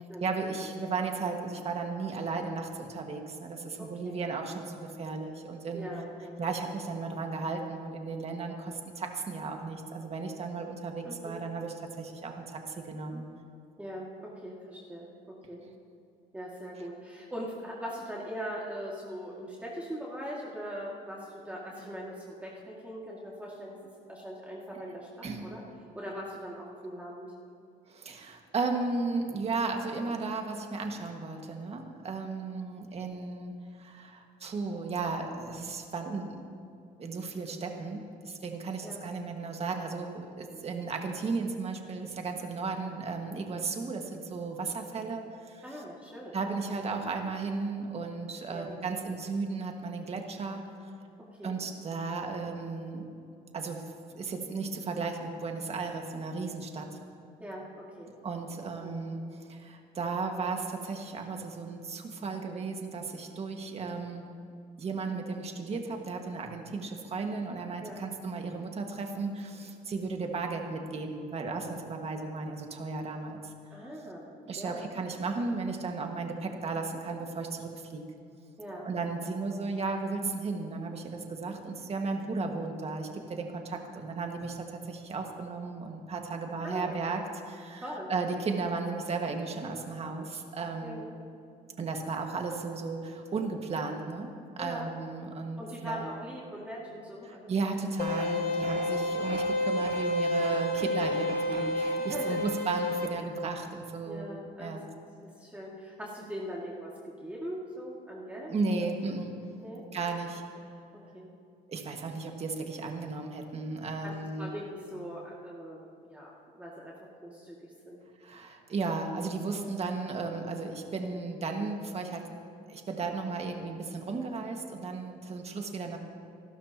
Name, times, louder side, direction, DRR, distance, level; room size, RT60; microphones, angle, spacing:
voice 1, 0.2-5.9 6.4-13.2 25.2-25.5 27.9-36.4 37.0-45.8 46.3-50.9 51.4-53.1 53.5-57.0 58.2-64.2 64.8-73.5 73.8-73.9 74.5-78.0 78.8-91.0 91.8-94.3 94.6-96.1 97.3-104.3 104.6-104.8 108.5-109.4 109.9-110.4 111.7-114.5 118.2-122.3 122.7-126.0, right 4 dB, 40° right, 3 dB, 1.8 m, -35 dB
voice 2, 3.8-4.2 5.7-6.4 11.0-11.4 13.8-15.6 16.3-23.8 24.1-25.6 25.9-27.3 38.8-39.0 45.6-46.4 46.8-47.0 48.5-49.2 51.4-51.5 57.4-58.1 58.8-59.0 67.8-68.0 73.7-74.2 74.6-74.9 78.6-78.9 86.6-87.0 87.7-88.1 88.5-88.6 90.8-91.1 94.6-94.9 95.6-97.5 99.0-99.1 102.0-102.5 104.0-104.8 105.2-108.5 109.6-109.8 111.1-111.3 114.0-118.0 119.6-119.7, equal, 10° right, -5 dB, 2.2 m, -41 dB
sound 1, 98.0-103.1, left 1 dB, 60° left, 1.8 m, -30 dB
sound 2, 98.0-98.3 98.6-99.4 99.8-100.0 100.3-102.9, right 5 dB, 65° right, 3.6 m, -43 dB
29.0 x 13.0 x 3.0 m, 2.5 s
cardioid pair, 110°, 17 cm